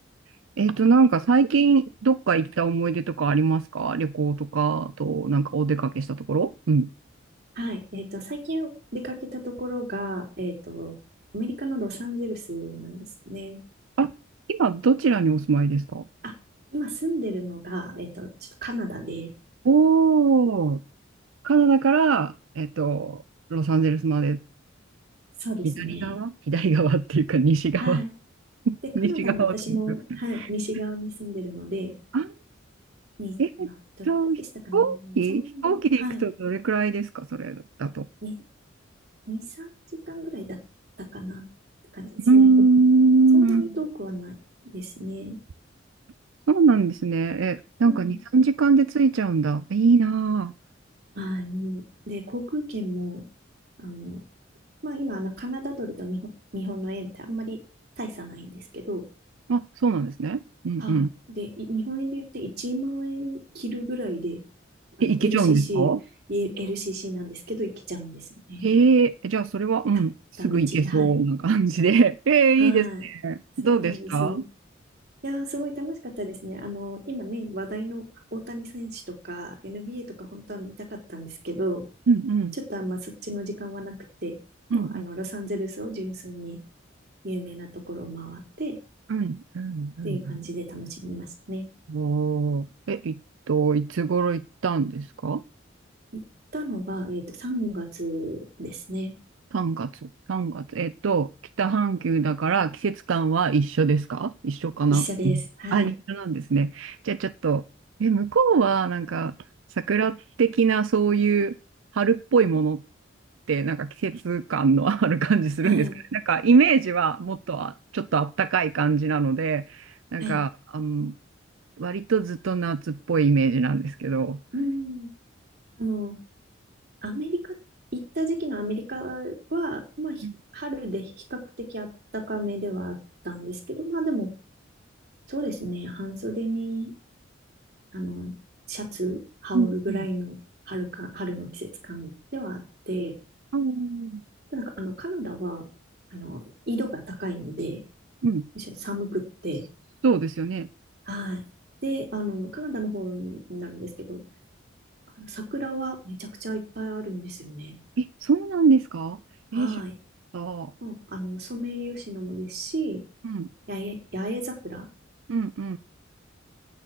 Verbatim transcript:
えっと、なんか最近どっか行った思い出とかありますか？旅行とか、あとなんかお出かけしたところ。うん。はい、えっと、最近出かけたところが、えっと、アメリカのロサンゼルスなんですね。あ、今どちらにお住まいですか？あ、今住んでるのが、えっと、ちょっとカナダで、おー、カナダから、えっと、ロサンゼルスまでそうですね。左側左側っていうか西側 はい。で、カナ西ダも側っていうか。私も、はい、西側に住んでるので、あ、に、えっ今、どれと、飛だけしたかな？ 行機 に、飛行機で行くはい、とどれくらいですか、それだと。に、に、さんじかんぐらいだったかなって感じでうーすね。そんなにん、遠くはないですね。そうなんですね。え、なんかに、さんじかんで着いちゃうんだ。いいなはい、もう、で、航空券も、あの、まあ今、あの、カナダドルと日本、日本の円ってあんまり大差ないんですけど、ぁ。あ、そうなんですね。うんうはん。い。で、い日本円で言っていちまん円切るぐらいで、あえ、の、いけちゃうんですか？ エルシーシー、い エルシーシー なんですけど、いけちゃうんですよね。へえ、じゃあそれは、うたん、すぐ行け片道、はい。そうな感じで。ええ、いいですはい。ね。どうでそうなんです。した？いやー、すごい楽しかったですね。あの、今ね、話題の大谷選手とか エヌビーエー とか本当は見たかったんですけど、うんうんちょっとあんまそっちの時間はなくて、もうあうんのロサンゼルスを純粋に有名なところを回ってっうんうんうていう感んじで楽しみましたね。うん。おー、え、えっと、いつ頃行ったんですか？ 行ったのが、えーと、さんがつですね。さん 月。さんがつ。えっと、北半球だから季節感は一緒ですか？一緒か一な？うん。緒です。はあ、一い。緒なんですね。じゃあちょっと、え、向こうはなんか桜的なそういう春っぽいものってなんか季節感のある感じするんですかね。はい。なんかイメージはもっとあちょっとあったかい感じなので、なんはい。か、あの、割とずっと夏っぽいイメージなんですけど。うん。あの、アメリカ、行った時期のアメリカは、まあ、ひ春で比較的あったかめではあったんですけど、まあでも、そうですね、半袖に、あの、シャツ羽うん織るぐらいの春か、春の季節感ではあって、うん。なんかあのカナダはあの緯度が高いので、うん、むしろ寒くって、そうですよね。はい。で、あのカナダの方になるんですけど、あの桜はめちゃくちゃいっぱいあるんですよね。え、そうなんですか？えー、知らはい。なかった。もうあのソメイヨシノもですし、うん、八重八重桜うん、うん。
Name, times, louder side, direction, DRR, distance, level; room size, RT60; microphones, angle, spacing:
voice 1, 0.6-6.9 14.0-14.1 14.5-16.0 19.6-20.8 21.4-23.2 23.5-24.4 25.6-28.0 28.7-29.8 30.3-30.5 32.1-32.3 33.4-33.7 34.0-34.4 34.7-38.1 42.3-43.8 46.5-50.5 59.5-61.1 65.0-66.0 68.6-74.4 82.1-82.6 84.7-85.0 89.1-90.5 91.9-93.2 93.5-95.4 99.5-101.3 101.6-105.4 105.7-107.6 108.0-109.4 109.7-111.6 111.9-112.8 113.5-121.1 121.8-124.4 130.2-130.3 139.5-140.0 143.5-144.2 148.2-148.5 150.0-150.7 158.0-159.2 159.5-159.8 160.3-160.7 163.2-163.5 165.3-165.8, right 5 dB, 85° right, 15 dB, 0.5 m, -22 dB
voice 2, 7.6-11.0 11.3-13.6 16.2-16.3 16.7-18.3 18.6-19.3 25.4-26.2 27.8-28.1 29.0-31.9 33.2-33.7 34.0-34.1 34.4-36.3 38.2-38.3 39.3-40.6 41.0-41.4 41.9-42.5 43.3-44.3 44.6-45.4 47.9-48.2 51.1-53.2 53.8-54.2 54.8-57.6 58.0-59.0 60.8-64.4 65.0-65.9 66.3-68.7 70.4-71.1 72.6-73.0 73.6-74.4 75.2-81.8 82.7-83.9 84.2-84.4 84.7-86.6 87.2-88.8 90.0-91.7 96.1-96.3 96.5-99.1 104.9-105.9 115.6-116.0 120.2-120.4 124.5-125.1 125.8-126.2 127.0-127.6 127.9-130.2 130.5-131.9 132.1-133.0 133.2-134.3 135.3-136.9 137.9-138.3 138.7-140.4 140.7-142.6 142.9-143.1 144.5-145.7 146.1-147.8 148.6-149.6 151.1-151.4 151.8-154.2 155.2-157.7 159.5-159.9 160.8-163.0 163.7-164.9, right 1 dB, 55° right, 2 dB, 3.5 m, -32 dB
9.2 x 7.4 x 7.6 m, 0.34 s
head